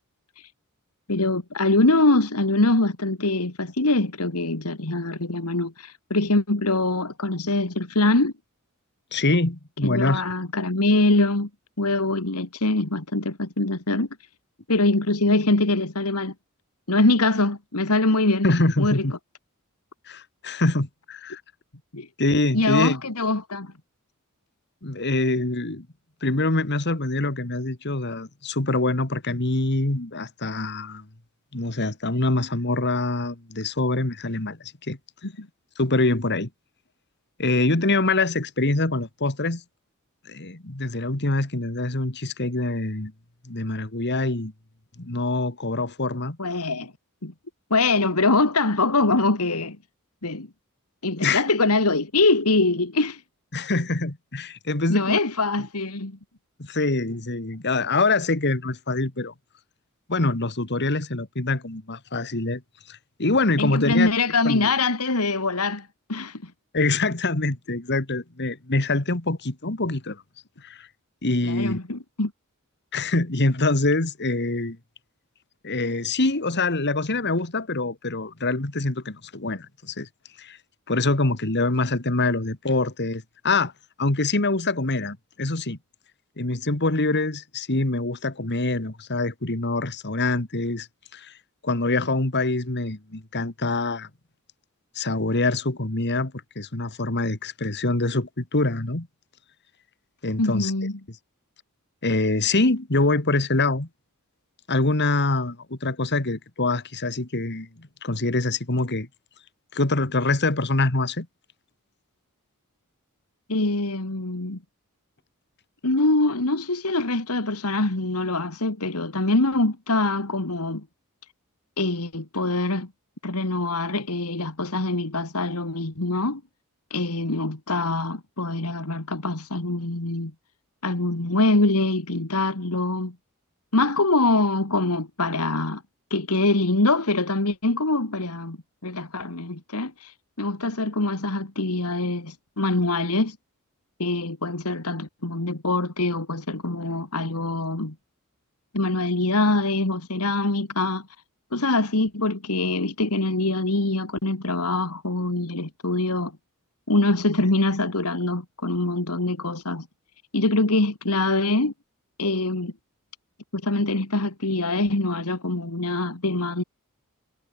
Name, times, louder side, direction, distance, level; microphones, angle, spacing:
voice 1, 1.1-8.3 9.8-11.5 11.8-14.1 14.7-16.3 16.9-18.5 18.8-19.1 21.9-22.1 22.5-23.7 35.2-35.5 46.4-46.9 47.2-47.3 47.7-49.8 50.2-50.5 51.0-53.2 54.9-56.2 63.6-66.5 71.4-72.3 100.4-101.0 113.5-114.6 115.8-120.8 121.8-122.9 123.2-126.4 126.9-130.3 130.8-133.1 133.7-135.8 136.1-138.6 138.8-140.1 140.4-143.4 144.0-147.9 148.7-151.0 151.5-156.3 156.9-159.9 160.3-161.7 162.2-162.7 163.5-166.6, left 2 dB, 80° left, 2.5 m, -23 dB
voice 2, 9.1-10.2 18.4-19.1 20.1-21.4 22.2-23.0 24.8-25.9 26.2-31.1 31.5-35.0 35.8-36.5 37.4-39.6 40.3-43.1 43.4-44.5 45.0-46.4 51.2-51.4 53.5-55.2 56.6-59.3 60.1-62.6 62.9-64.1 64.4-64.7 66.7-70.2 70.6-70.9 71.2-71.8 72.9-74.8 75.6-80.1 80.4-80.6 80.9-83.7 84.0-85.8 86.4-90.9 91.1-91.3 91.6-94.1 95.0-99.1 100.2-100.7 102.0-103.9 104.7-109.1 109.7-111.3, left 2 dB, 50° left, 2.3 m, -25 dB
head